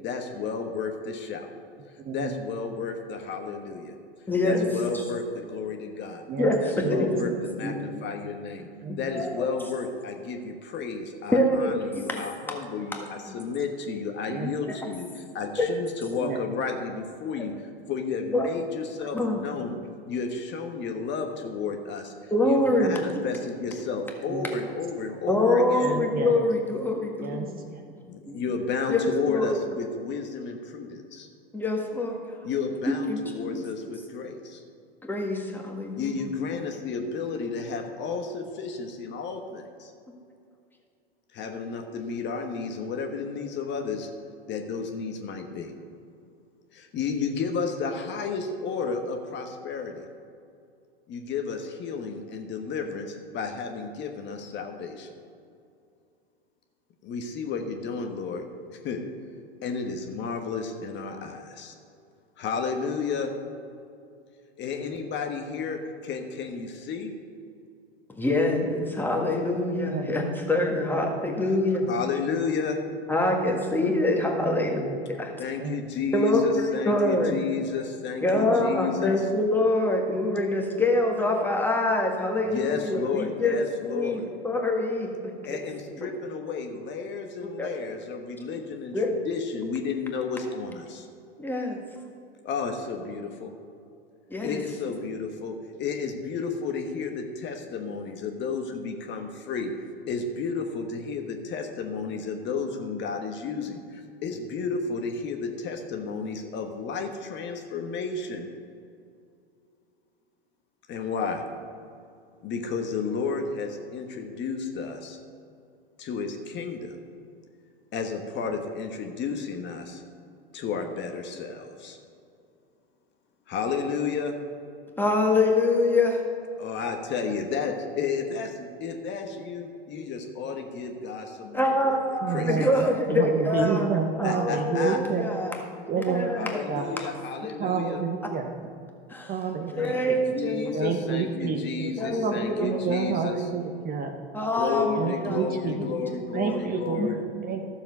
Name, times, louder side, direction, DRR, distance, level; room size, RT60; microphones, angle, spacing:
voice 1, 0.0-1.5 2.1-3.9 4.4-6.2 6.6-8.7 9.0-19.8 20.1-26.0 28.0-31.3 32.4-34.6 35.9-39.9 41.3-44.1 44.5-45.7 46.7-50.0 51.1-55.1 57.0-58.4 58.7-59.0 59.6-61.7 62.4-63.3 64.6-67.1 71.9-72.8 75.4-79.2 82.4-84.2 85.4-91.1 92.4-93.5 94.4-99.7 100.1-108.5 110.9-111.4 112.4-115.2 116.0-117.0 117.9-120.0 120.5-122.0 123.5-124.4 126.6-132.9 133.6-133.7 134.2-135.0 136.4-138.0 139.7-143.5 144.5-147.2, left 5 dB, 35° left, 4 dB, 1.2 m, -32 dB
voice 2, 4.3-4.7 6.4-7.3 7.6-8.0 9.1-9.5 11.3-11.8 12.1-12.2 14.7-14.8 15.6-15.7 18.3-18.5 19.1-19.4 22.3-23.0 25.3-27.6 28.3-28.4 28.9-29.5 31.5-32.2 32.9-33.6 35.0-36.3 68.1-71.9 73.1-75.3 76.1-77.4 78.2-85.6 86.0-86.1 87.4-87.7 88.9-89.1 91.4-91.8 94.3-94.6 125.0-126.2 131.5-136.8 138.2-138.3 139.1-139.4 139.8-141.2 141.5-141.6 142.0-142.9 144.3-146.7 146.9-147.1, left 2 dB, 5° left, 1 dB, 1.6 m, -25 dB
voice 3, 25.8-26.3 27.2-27.5 69.9-70.1 70.9-71.0 74.4-75.0 75.6-75.7 132.2-132.7 133.1-135.2 135.9-136.3 136.7-136.9 137.6-138.5 139.3-140.2 140.7-144.1 145.0-145.8 146.3-147.7, right 6 dB, 30° right, 4 dB, 0.9 m, -29 dB
13.0 x 7.2 x 5.3 m, 2.5 s
hypercardioid pair, 110°, 31 cm